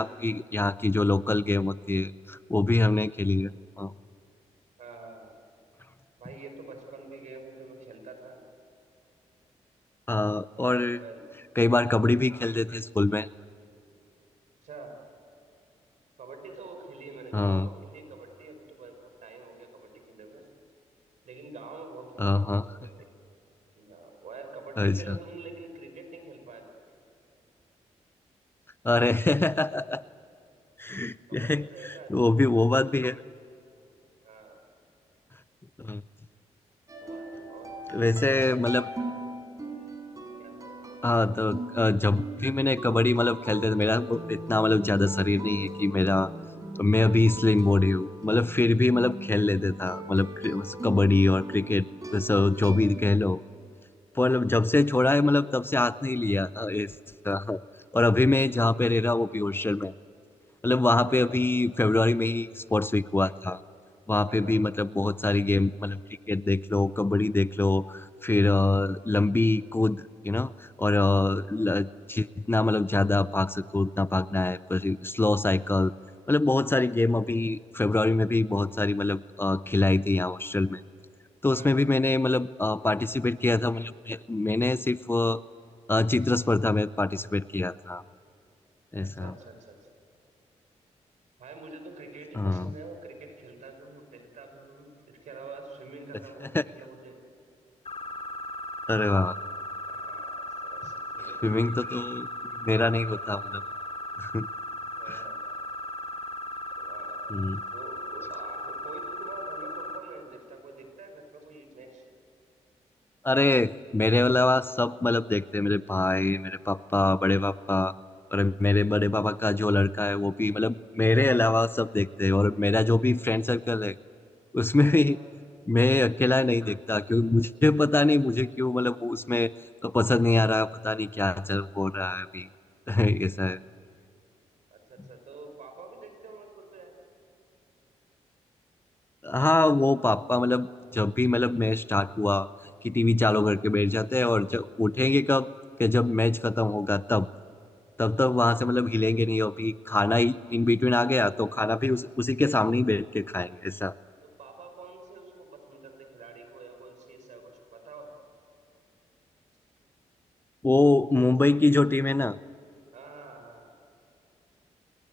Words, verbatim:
आपकी यहाँ की जो लोकल गेम होती है, वो भी हमने खेली है। हाँ। हाँ हाँ। भाई ये तो बचपन की गेम है जो मैं खेलता था। हाँ, और पर कई बार कबड्डी भी खेलते थे स्कूल में। अच्छा, कबड्डी तो खेली है मैंने, गांव में हाँ, खेली है कबड्डी। अब तो भाई बहुत टाइम हो गया कबड्डी खेले हुए। लेकिन गांव में बहुत हाँ, खेली थी हाँ, कबड्डी। हाँ, वो यार कबड्डी अच्छा। खेला था मैंने, लेकिन क्रिकेट नहीं खेल पाया था। अरे कबड्डी तो ऐसा है। वो भी वो बात भी है। हाँ, हाँ, वो बात है। और वैसे मतलब हाँ, तो अ, जब भी मैंने कबड्डी मतलब खेलते थे, मेरा वो इतना मतलब ज़्यादा शरीर नहीं है कि मेरा मैं अभी स्लिम बॉडी हूँ, मतलब फिर भी मतलब खेल लेते था, मतलब क्रि- कबड्डी और क्रिकेट वैसे जो भी कह लो। पर जब से छोड़ा है मतलब तब से हाथ नहीं लिया अ, इसका। और अभी मैं जहाँ पे रह रहा हूँ वो भी हॉस्टल में है। मतलब वहाँ पे अभी फरवरी में ही स्पोर्ट्स वीक हुआ था। वहाँ पे भी मतलब बहुत सारी गेम, मतलब क्रिकेट देख लो, कबड्डी देख लो, फिर अ, लंबी कूद, यू नो, और अ, ल- जितना मतलब ज़्यादा भाग सको उतना भागना है, फिर स्लो साइकिल, मतलब बहुत सारी गेम अभी फरवरी में भी बहुत सारी मतलब अ, खिलाई थी यहाँ हॉस्टल में। तो उसमें भी मैंने मतलब पार्टिसिपेट किया था, मतलब मैं- मैंने सिर्फ अ, चित्र स्पर्धा में पार्टिसिपेट किया था, अच्छा ऐसा। अच्छा अच्छा अच्छा। भाई मुझे तो क्रिकेट ही हाँ। पसंद है, और क्रिकेट खेलता भी हूँ, देखता भी हूँ। इसके अलावा स्विमिंग करना बहुत पसंद है मुझे। अरे वाह। हाँ, इस तरह से तो। स्विमिंग तो तो मेरा नहीं होता मतलब। हाँ, हाँ, हम्म, तो आ, को, कोई तो तुम्हारा घर में फुटबॉल नहीं देखता? कोई देखता है घर पे कोई मैच? अरे मेरे अलावा सब मतलब देखते हैं, मेरे भाई, मेरे पापा, बड़े पापा, और मेरे बड़े पापा का जो लड़का है वो भी, मतलब मेरे अलावा सब देखते हैं। और मेरा जो भी फ्रेंड सर्कल है उसमें भी मैं अकेला नहीं देखता, क्योंकि मुझे पता नहीं मुझे क्यों मतलब वो उसमें तो पसंद नहीं आ रहा, पता नहीं क्या चल हो रहा है अभी। ऐसा है। अच्छा अच्छा, तो पापा भी देखते होंगे फिर तो यार। हाँ, वो पापा मतलब जब भी मतलब मैच स्टार्ट हुआ कि टीवी चालू करके बैठ जाते हैं, और जब उठेंगे कब, कि जब मैच खत्म होगा तब तब तक वहां से मतलब हिलेंगे नहीं। अभी खाना ही इन बिटवीन आ गया तो खाना भी उस, उसी के सामने ही बैठ के खाएंगे, ऐसा। तो पापा कौन से उसको पसंद करते, खिलाड़ी को, या कोई सी ऐसा कुछ पता हो? वो मुंबई की जो टीम है ना, हाँ हाँ हाँ।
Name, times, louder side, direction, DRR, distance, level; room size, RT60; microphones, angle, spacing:
voice 1, 0.0-3.5 3.8-3.9 10.1-11.0 11.6-13.3 17.3-17.7 22.2-22.6 24.8-25.2 28.8-30.0 30.8-33.2 35.8-36.0 37.9-38.8 41.0-46.3 46.8-53.4 54.1-56.9 57.2-57.6 57.9-59.9 60.6-63.6 64.1-66.0 66.3-75.9 76.3-80.8 81.4-85.4 85.9-88.0 88.9-89.3 92.4-92.7 96.5-96.6 98.9-99.4 101.4-102.3 102.6-103.6 104.2-104.5 105.1-105.2 107.3-107.6 113.2-117.9 118.3-124.0 124.5-125.2 125.7-132.5 132.9-133.6 139.2-142.5 142.8-145.5 145.8-147.3 148.0-153.9 160.6-162.4, left 2 dB, 20° left, 16 dB, 0.6 m, -24 dB
voice 2, 4.8-5.3 6.2-8.4 10.5-11.2 11.8-11.9 14.6-15.0 16.2-20.4 21.3-22.9 23.8-26.8 31.3-32.1 32.6-32.7 34.2-34.6 37.0-37.7 38.2-38.6 39.0-39.1 40.4-40.6 61.1-61.3 64.2-64.7 81.5-82.0 89.0-89.8 91.4-97.2 99.9-101.5 104.9-105.4 106.8-107.3 107.7-112.0 124.9-125.2 134.7-136.9 154.2-158.1 162.9-163.7, right 3 dB, 75° right, 5 dB, 5.6 m, -46 dB
sound 1, 36.9-53.1, right 1 dB, 25° right, 5.6 m, -39 dB
sound 2, 97.8-110.0, left 1 dB, 50° left, 2.6 m, -37 dB
28.5 x 22.0 x 8.1 m, 2.7 s
cardioid pair, 65°, 13 cm